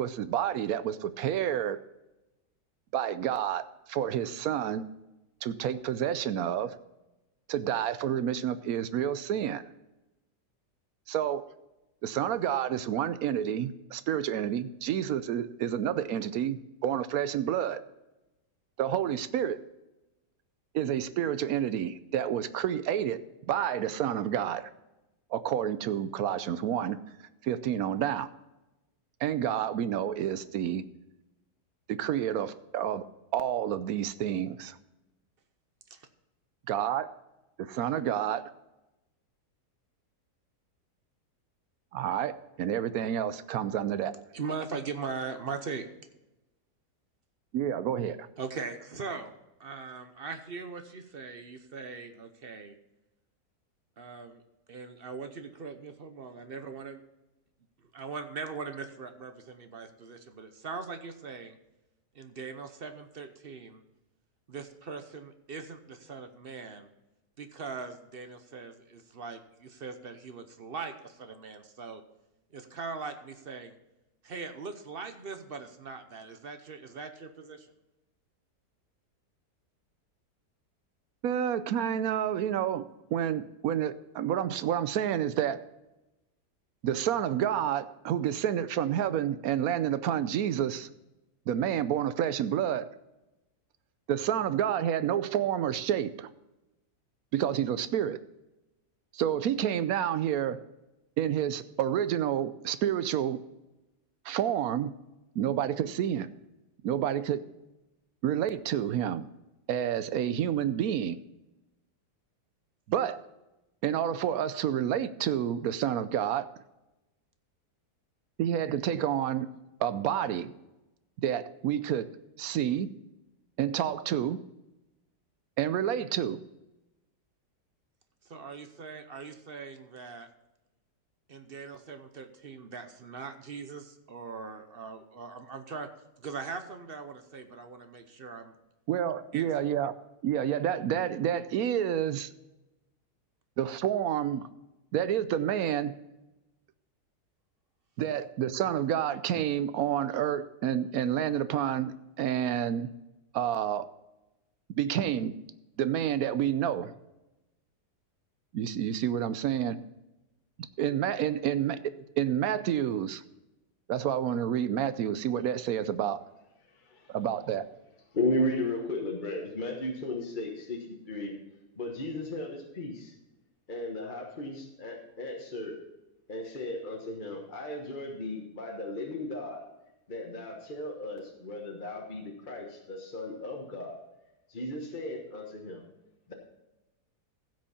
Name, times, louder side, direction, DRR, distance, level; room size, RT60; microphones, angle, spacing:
voice 1, 0.0-1.8 2.9-3.6 3.9-4.8 5.4-6.7 7.5-9.6 11.1-11.4 12.0-17.8 18.8-19.6 20.7-23.2 23.5-24.7 25.3-27.0 27.4-28.3 29.2-30.8 31.9-33.0 33.3-34.8 36.7-37.1 37.6-38.4 41.9-44.1 47.5-48.3 81.2-82.8 83.1-85.6 86.8-90.9 91.5-92.9 94.1-96.3 97.3-98.2 99.1-100.6 101.2-103.4 104.2-104.9 105.3-106.3 106.8-107.4 108.2-109.3 109.7-111.2 112.9-113.2 113.8-116.5 118.4-119.5 119.8-120.5 121.2-122.1 122.4-122.9 123.6-124.4 125.6-126.4 138.9-139.9 140.2-142.3 143.6-144.5 144.9-146.0 148.0-152.9 153.3-153.9 154.7-155.3 155.8-156.9 158.5-159.8 160.8-161.8 162.2-163.2 163.9-166.2 167.1-167.6, right 10 dB, 70° right, 14 dB, 1.0 m, -29 dB
voice 2, 44.3-45.8 48.4-49.3 49.6-52.8 54.0-54.4 54.7-57.0 57.9-61.6 62.1-63.8 64.5-66.9 67.4-72.0 72.5-73.7 74.2-77.7 128.2-130.3 131.3-135.9 136.2-138.5 139.3-139.5, right 5 dB, 45° right, 8 dB, 0.8 m, -40 dB
voice 3, 166.8-167.1 168.1-171.3 171.8-173.1 173.7-175.8 176.3-179.6 180.1-184.0 184.5-185.8 186.3-186.4, left 1 dB, 30° left, 0 dB, 1.3 m, -35 dB
15.5 x 6.4 x 4.2 m, 0.98 s
omnidirectional pair, 1.8 m